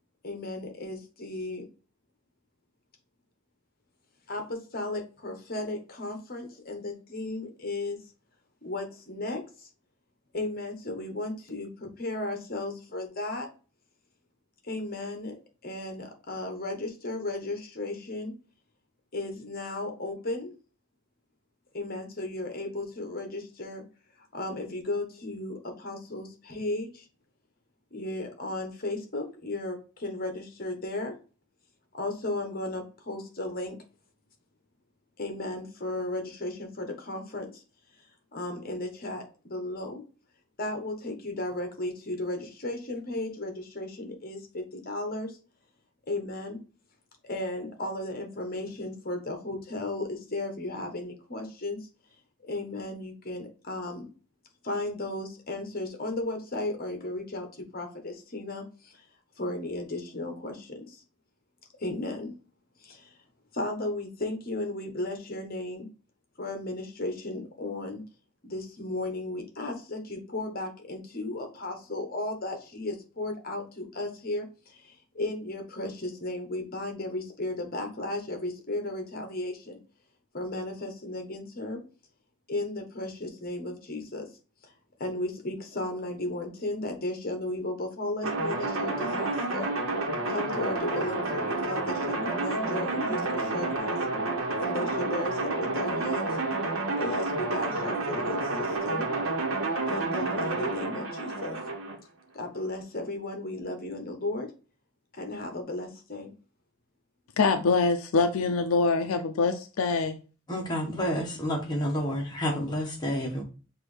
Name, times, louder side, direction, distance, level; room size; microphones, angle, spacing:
voice 1, 0.2-1.7 4.3-8.0 8.6-9.7 10.3-13.5 14.6-18.3 19.1-20.5 21.7-23.8 24.3-27.1 27.9-31.2 31.9-33.8 35.2-37.6 38.3-40.0 40.6-45.4 46.1-46.6 47.2-51.9 52.4-54.1 54.6-59.0 59.4-61.0 61.8-62.3 62.8-63.2 63.5-65.9 66.4-68.0 68.4-79.8 80.3-81.8 82.5-84.3 84.6-84.7 85.0-89.7 90.2-94.0 94.6-96.4 97.0-99.2 99.8-101.6 102.3-104.5 105.1-106.3, left 2 dB, 40° left, 1.0 m, -35 dB
sound 1, 88.2-101.9, right 2 dB, 75° right, 1.2 m, -30 dB
voice 2, 107.4-110.2, left 4 dB, 70° left, 0.4 m, -24 dB
voice 3, 110.5-113.4, equal, 20° left, 1.1 m, -29 dB
5.9 x 2.6 x 3.2 m
head